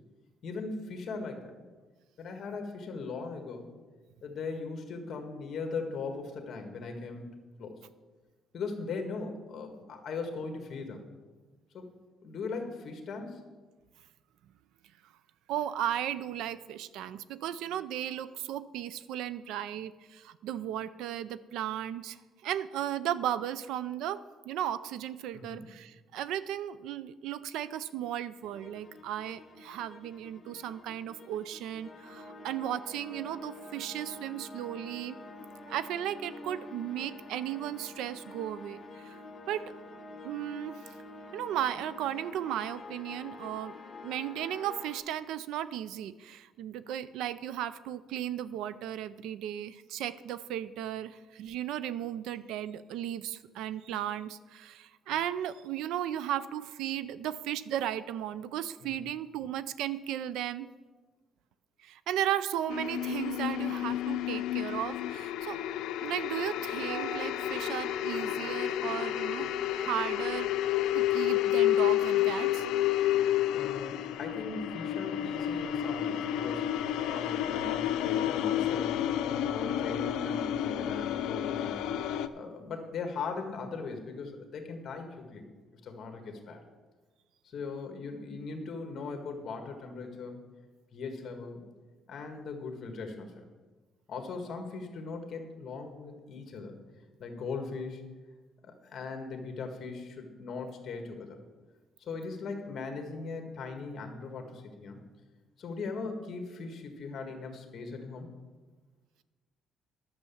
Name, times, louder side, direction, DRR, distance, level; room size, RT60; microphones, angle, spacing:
voice 1, 0.4-1.5 2.2-3.7 4.2-7.8 8.5-11.0 11.7-12.0 12.2-13.4 25.3-25.7 58.8-59.1 73.5-76.7 77.1-79.0 79.5-81.8 82.3-85.4 85.8-86.6 87.4-90.4 90.9-91.6 92.1-93.4 94.1-96.8 97.2-98.0 98.6-101.4 102.0-105.0 105.6-108.3, left 4 dB, 40° left, 5 dB, 1.7 m, -39 dB
voice 2, 15.5-22.2 22.4-24.2 24.5-35.2 35.7-39.7 40.2-40.9 41.3-43.7 44.0-60.7 61.8-65.6 66.0-70.5 70.9-72.6, right 11 dB, 80° right, 16 dB, 0.4 m, -35 dB
sound 1, 28.4-45.0, left 2 dB, 20° left, 1.0 m, -48 dB
sound 2, 62.7-82.3, left 12 dB, 80° left, 0.6 m, -30 dB
11.0 x 6.9 x 7.1 m, 1.3 s
cardioid pair, 165°, 0 cm